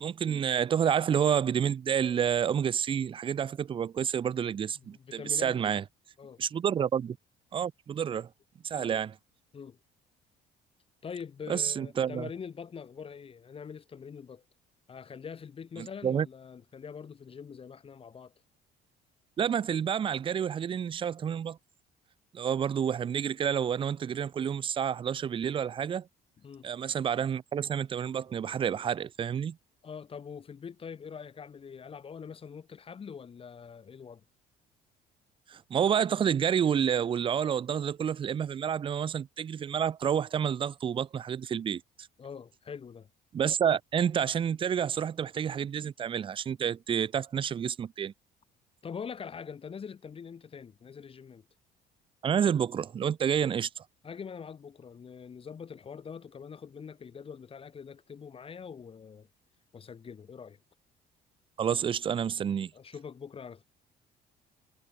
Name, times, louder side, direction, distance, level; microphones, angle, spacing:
voice 1, 0.0-5.8 6.4-7.2 7.5-8.3 8.6-9.2 11.5-12.3 15.8-16.3 19.4-21.6 22.3-26.1 26.6-29.6 35.5-41.8 43.3-48.1 52.2-53.8 61.6-62.7, right 8 dB, 30° right, 0.5 m, -29 dB
voice 2, 4.8-5.8 6.2-6.4 8.7-8.9 9.5-9.8 11.0-14.4 14.9-18.3 26.4-26.7 29.8-34.2 42.2-43.1 48.8-51.4 54.0-59.3 59.7-60.6 62.7-63.6, left 6 dB, 35° left, 1.3 m, -44 dB
cardioid pair, 110°, 17 cm